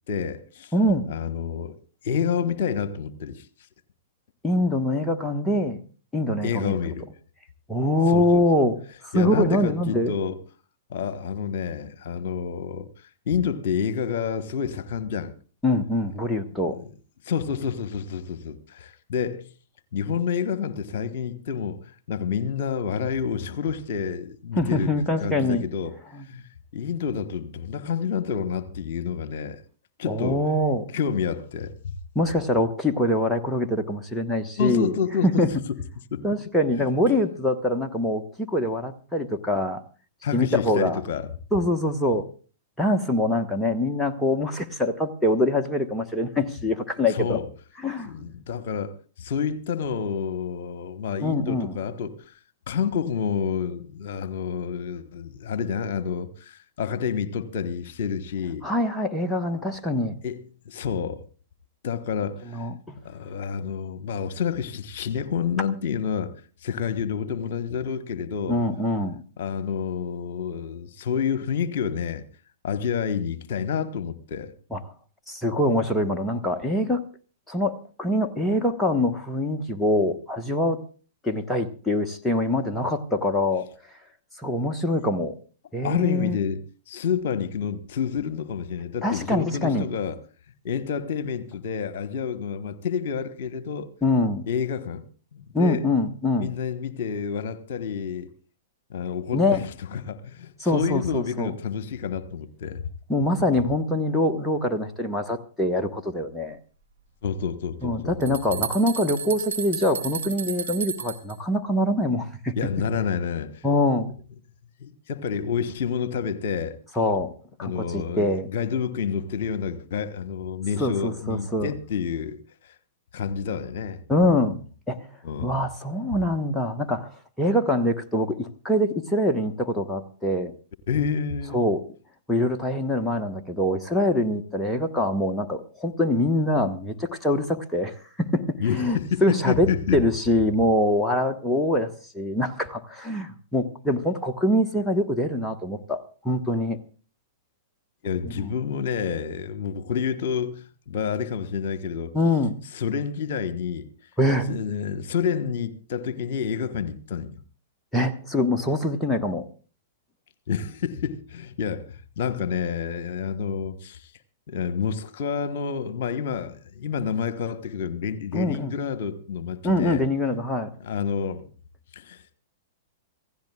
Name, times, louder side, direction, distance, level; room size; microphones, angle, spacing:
voice 1, 0.1-0.7 1.1-1.8 2.0-3.4 6.4-7.0 8.1-8.4 9.1-10.4 10.9-15.3 16.7-16.9 17.2-19.5 19.9-25.9 26.3-26.4 26.7-29.6 30.0-30.4 30.9-31.7 34.6-35.4 36.1-36.2 36.8-36.9 40.2-41.3 47.1-47.5 48.0-52.3 52.7-58.7 60.2-60.4 60.6-61.2 61.8-62.5 63.0-66.3 66.6-68.6 69.4-72.2 72.6-74.5 85.8-86.6 86.9-90.2 90.6-93.9 94.5-95.1 95.3-95.8 96.4-98.3 98.9-102.8 107.2-108.7 112.6-113.6 114.8-116.8 117.6-122.4 122.6-122.7 123.1-124.0 125.2-125.6 130.9-131.6 138.6-140.0 148.0-152.2 152.7-153.9 154.5-157.4 160.5-164.1 164.5-170.0 170.8-171.5 171.9-172.4, left 7 dB, 50° left, 1.2 m, -29 dB
voice 2, 0.7-1.1 4.4-5.8 6.1-6.8 7.7-10.1 15.6-16.8 24.6-25.6 26.1-26.3 30.0-30.9 32.1-34.9 35.2-35.5 36.2-39.8 40.3-41.0 41.5-42.3 42.8-47.4 47.8-48.2 51.2-51.8 58.6-60.2 62.5-63.0 68.5-69.2 74.7-74.8 75.3-77.0 77.5-80.8 81.2-83.7 84.4-85.4 85.7-86.4 89.0-89.9 94.0-94.5 95.5-96.5 99.3-99.6 100.6-101.5 103.1-106.6 107.8-112.6 113.6-114.1 117.0-117.3 117.6-118.5 120.8-121.7 124.1-125.1 125.4-127.1 127.4-130.5 131.5-131.8 132.3-146.0 146.2-146.8 148.2-148.5 152.1-152.6 154.2-154.6 157.9-159.5 168.3-168.7 169.6-170.7, left 1 dB, 5° left, 1.2 m, -24 dB
sound 1, 107.8-107.9 108.2-111.3, right 7 dB, 65° right, 2.5 m, -32 dB
27.0 x 16.0 x 2.4 m
figure-of-eight pair, 105°, 0 cm